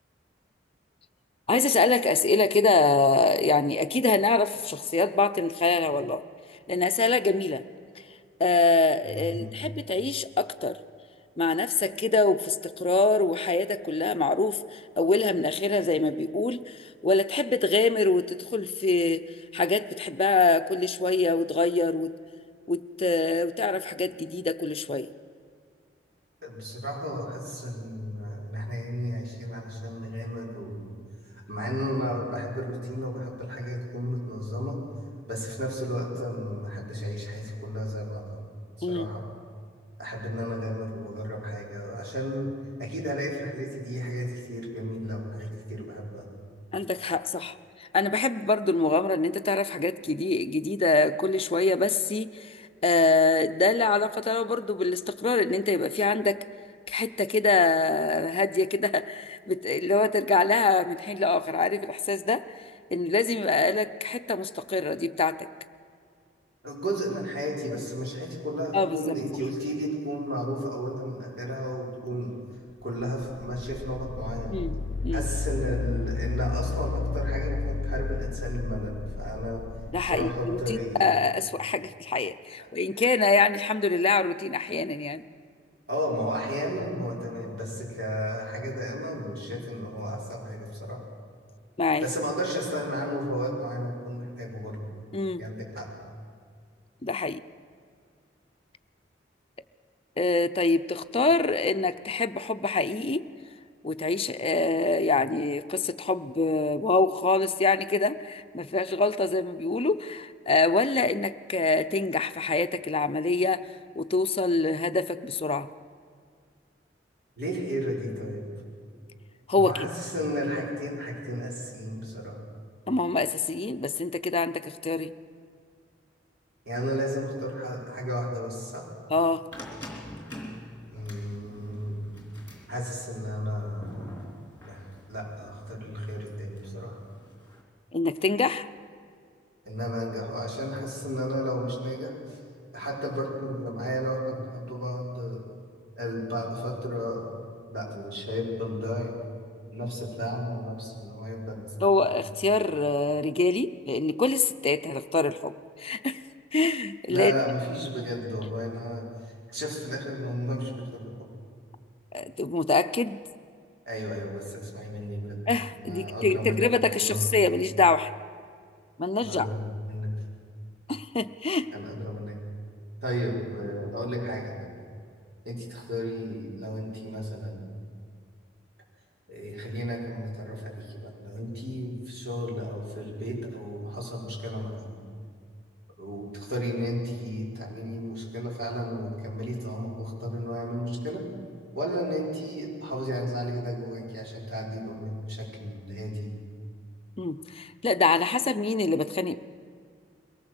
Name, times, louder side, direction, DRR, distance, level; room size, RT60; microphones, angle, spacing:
voice 1, 1.5-6.2 6.7-7.6 8.4-10.8 11.4-19.3 19.5-22.1 22.7-25.1 38.8-39.1 46.7-56.4 56.9-62.4 62.9-65.4 68.7-69.1 74.5-74.8 75.0-75.2 79.9-85.2 91.8-92.0 95.1-95.4 97.0-97.4 100.2-103.2 103.8-113.6 114.0-115.7 119.5-119.7 122.9-125.1 129.1-129.4 137.9-138.7 151.8-155.5 155.8-156.2 156.5-157.3 162.1-163.2 165.5-168.1 169.0-169.5 170.9-171.7 197.2-199.4, left 3 dB, 35° left, 11 dB, 0.6 m, -25 dB
voice 2, 9.0-9.5 26.4-31.0 31.5-34.8 35.3-38.4 38.8-39.2 40.0-42.5 42.8-46.3 66.6-72.4 72.8-74.6 75.1-79.7 80.0-81.1 82.6-82.7 85.9-91.0 92.0-95.1 95.4-95.9 117.4-118.5 119.5-122.4 126.7-128.9 130.9-132.2 132.7-134.2 134.6-134.8 135.1-137.0 139.6-142.4 142.7-145.5 146.0-147.3 147.7-149.2 149.7-151.7 152.1-152.2 157.1-161.3 163.9-165.4 165.8-167.3 169.2-170.1 171.7-172.4 173.0-174.7 175.5-177.6 179.3-185.0 186.0-191.3 191.8-196.3, equal, 60° right, -2 dB, 5.6 m, -33 dB
sound 1, 72.8-80.8, left 3 dB, 85° left, 0.5 m, -32 dB
sound 2, 129.5-137.6, left 1 dB, 10° left, 3.6 m, -46 dB
23.0 x 18.5 x 8.0 m, 2.2 s
head